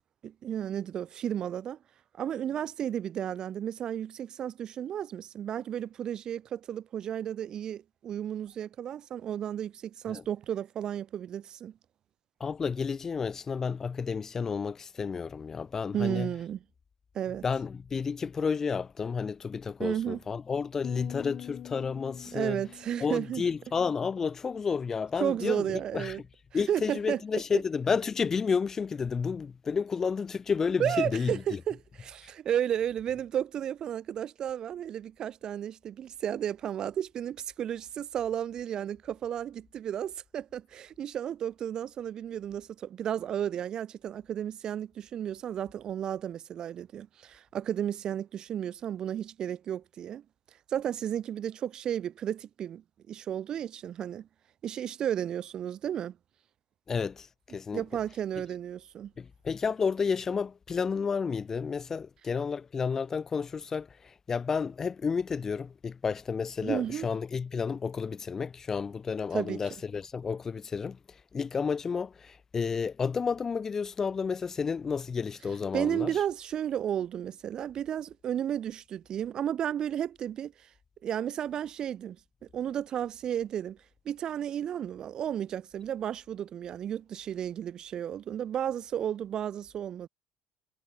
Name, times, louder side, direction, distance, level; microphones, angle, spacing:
voice 1, 0.2-1.8 2.2-11.7 15.9-16.6 17.1-17.4 19.8-20.2 22.3-23.4 25.2-26.2 26.5-27.6 30.8-50.2 50.7-54.3 54.6-56.1 57.7-59.1 66.6-67.1 69.3-69.6 75.7-80.5 81.0-82.2 82.5-83.8 84.1-90.1, right 10 dB, 35° right, 0.7 m, -33 dB
voice 2, 12.4-16.3 17.4-22.6 23.0-25.7 25.9-26.2 26.5-31.6 56.9-57.3 57.5-57.8 59.2-71.0 71.3-76.2, left 5 dB, 20° left, 0.8 m, -31 dB
sound 1, 20.8-24.2, left 12 dB, 45° left, 1.9 m, -45 dB
cardioid pair, 155°, 2 cm